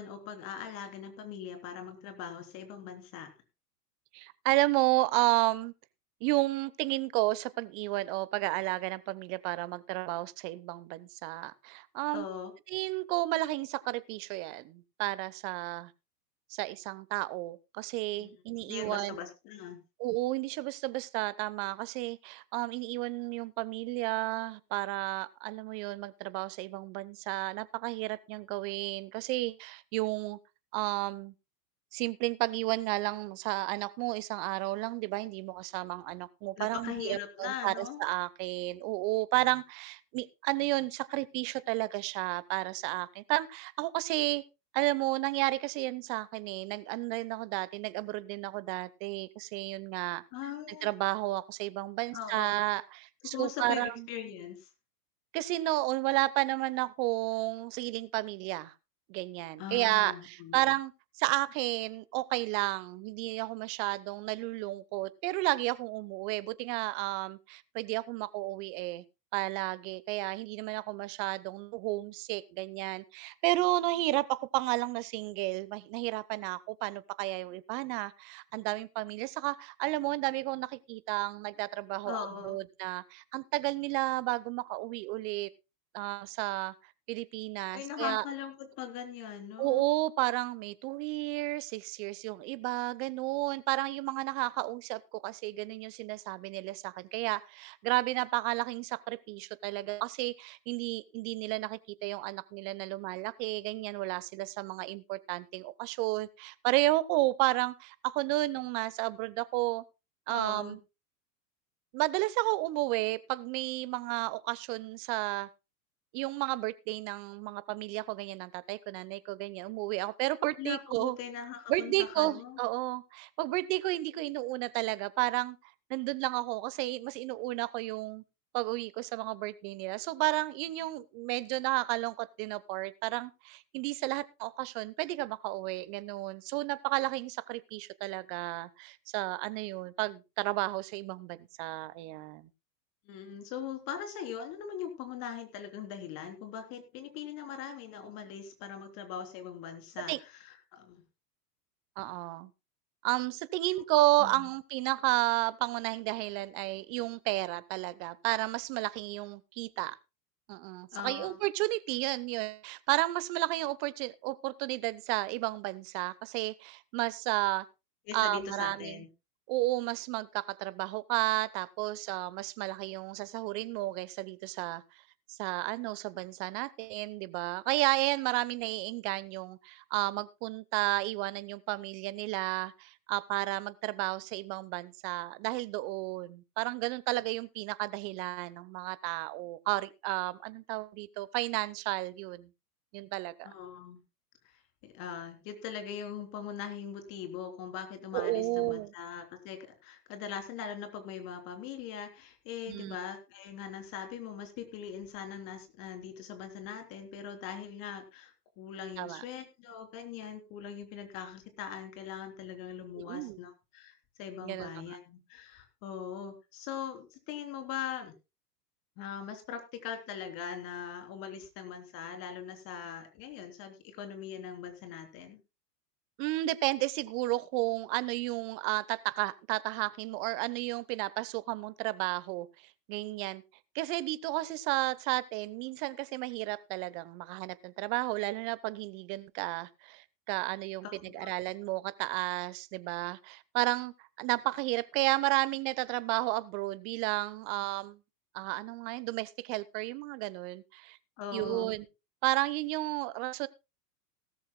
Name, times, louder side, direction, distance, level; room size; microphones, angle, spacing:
voice 1, 0.0-3.3 12.1-12.5 18.2-18.3 18.6-19.8 36.6-38.0 50.3-50.9 52.1-52.6 53.2-54.7 59.6-60.7 82.1-82.6 87.7-89.9 110.3-110.8 120.6-122.6 143.1-151.0 154.2-154.5 160.9-161.4 168.1-169.1 193.4-194.0 194.8-218.1 219.0-225.4 240.8-241.3 251.2-251.7, left 8 dB, 45° left, 3.5 m, -41 dB
voice 2, 4.1-5.7 6.2-12.3 12.7-15.9 16.5-19.2 20.0-30.4 30.7-31.3 31.9-44.4 44.7-50.2 50.8-54.1 55.3-58.7 59.1-60.9 61.2-69.0 69.3-85.5 85.9-86.7 87.1-88.2 89.6-109.8 110.3-110.8 111.9-115.5 116.1-121.2 121.7-125.6 125.9-128.2 128.5-142.5 150.1-150.2 152.0-152.5 153.0-160.0 160.5-167.7 168.1-169.0 169.5-174.8 175.3-192.5 192.9-193.5 198.1-198.9 202.7-203.0 209.0-209.2 213.0-213.4 214.4-215.0 226.2-232.5 232.9-233.4 233.7-248.0 248.3-251.0 251.3-251.8 252.2-253.5, right 20 dB, 40° right, 0.9 m, -32 dB
17.5 x 14.0 x 2.2 m
hypercardioid pair, 110°, 49 cm